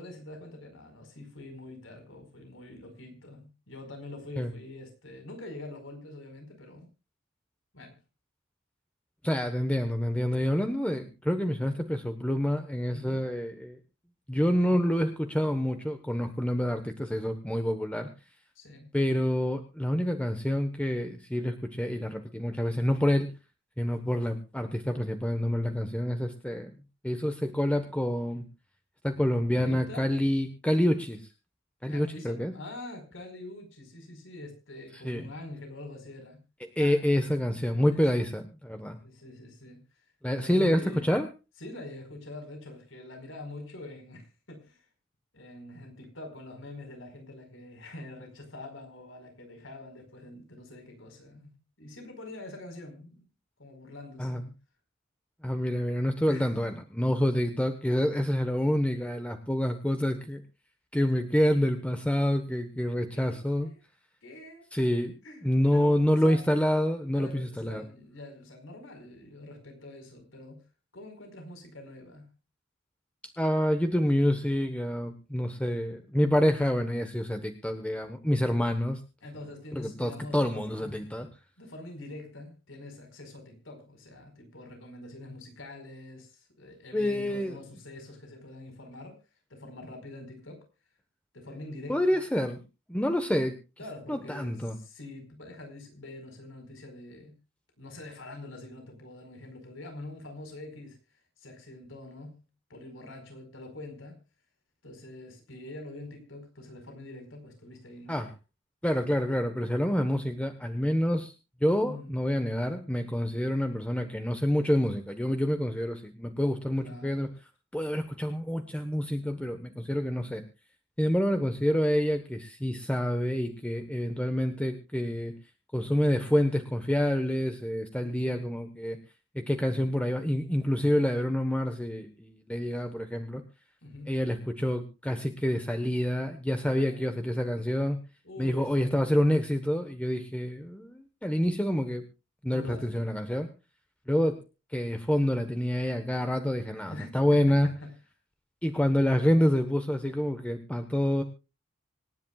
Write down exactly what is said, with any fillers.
Si te das cuenta que nada, no, sí fui muy terco, fui muy loquito. Yo también lo fui, Sí. fui, este, nunca llegué a los golpes, obviamente, pero bueno. O sea, te entiendo, te entiendo. Y hablando de, creo que mencionaste Peso Pluma en ese... eh, yo no lo he escuchado mucho, conozco el nombre de artista, se hizo muy popular, Sí, pero la única canción que sí le escuché y la repetí muchas veces, no por él, sino por la artista principal del nombre de la canción, es este, que hizo este collab con esta colombiana Anita, Cali, Cali Uchis. Cali Uchis creo que Caliucci, es. ah, Cali Uchis, sí, sí, sí, este, como un Sí. ángel o algo así era. E- e- Ah, esa canción, muy buenísimo. pegadiza, la verdad. Sí, sí, sí, sí. La- ¿Sí la llegaste a Y escuchar? sí, la llegué a escuchar, de hecho, es que la miraba mucho en, en, en TikTok con los memes de la gente a la que rechazaban o a la que dejaban después de, de no sé de qué cosa. Y siempre ponía esa canción, como burlándose. Ah, ah, mira, mira, no estuve al tanto. Bueno, no uso TikTok, quizás esa es la única de las pocas cosas que, que me quedan del pasado que, que rechazo. ¿Qué? Sí, no, Pero, no o lo he sea, instalado, no lo pienso pero, o sea, instalar. ya, o sea, normal, yo respeto eso, pero ¿cómo encuentras música nueva? Ah, YouTube Music, ah, no sé. Mi pareja, bueno, ella sí usa TikTok, digamos. Mis hermanos, Entonces creo que tienes, todo, que digamos, todo el de mundo usa forma, TikTok. de forma indirecta, tienes acceso a TikTok, o sea, tipo recomendaciones musicales, eh, eventos, Eh, nuevos sucesos que se puedan informar de forma rápida en TikTok, de forma Podría indirecta. ser, no lo sé, quizás Claro, no porque tanto. si tu pareja dice- ve, no sé, una noticia de, no sé, de farándula, así que no te puedo dar un ejemplo, pero digamos, ¿no? Un famoso X se accidentó, ¿no? Por ir borracho, te lo cuenta. Entonces, y ella lo vio en TikTok, entonces de forma indirecta, pues tuviste ahí, ¿no? Ah, claro, claro, claro, pero si hablamos de música, al menos yo Ujú. no voy a negar, me considero una persona que no sé mucho de música. Yo, yo me considero así, me puede gustar mucho Claro. género, puedo haber escuchado mucha música, pero me considero que no sé. Sin embargo, le considero a ella que sí sabe y que eventualmente que consume de fuentes confiables, eh, está al día como que eh, qué canción por ahí va, in- inclusive la de Bruno Mars y, y Lady Gaga, por ejemplo. Ujú. Ella la escuchó casi que de salida, ya sabía que iba a salir esa canción. Me dijo, Uf, oye, esta va a ser un éxito. Y yo dije, "Eh", al inicio como que no le presté dudaste. atención a la canción. Luego que de fondo la tenía ella cada rato, dije, no, o sea, está buena. Y cuando la gente se puso así como que para todo,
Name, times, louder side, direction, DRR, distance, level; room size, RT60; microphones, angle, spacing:
voice 1, 0.0-6.9 7.7-8.0 12.9-13.2 14.6-14.8 18.5-18.9 29.1-30.1 31.9-36.4 36.8-37.0 37.9-38.2 39.0-39.8 40.2-41.1 41.6-44.8 45.3-53.3 53.6-54.4 56.2-56.5 63.1-63.7 64.2-64.7 65.2-66.4 67.1-70.6 70.9-72.3 79.2-81.1 81.6-89.2 89.5-90.7 91.3-92.2 93.8-97.4 97.8-101.0 101.4-102.3 102.7-104.2 104.8-108.2 111.8-112.1 116.8-117.2 128.0-128.4 133.8-134.1 136.6-137.1 138.2-139.0 142.5-143.0 146.9-147.9, left 2 dB, 80° left, 6 dB, 4.8 m, -45 dB
voice 2, 9.2-13.8 14.3-18.1 18.9-23.3 23.8-26.7 27.0-28.5 29.0-31.3 31.8-32.5 34.9-35.3 36.8-39.0 40.2-41.3 54.2-54.4 55.4-60.4 60.9-63.7 64.7-65.2 65.4-67.8 73.4-79.0 79.7-81.3 86.9-87.6 91.9-92.6 92.9-93.6 94.1-94.8 108.1-108.3 108.8-111.3 111.6-117.3 117.7-120.4 121.0-125.4 125.7-129.0 129.3-133.4 134.1-138.0 138.4-142.0 142.4-143.5 144.1-144.4 144.7-147.7 148.6-151.2, equal, 5° left, 6 dB, 1.2 m, -27 dB
26.0 x 11.0 x 2.4 m, 0.30 s
head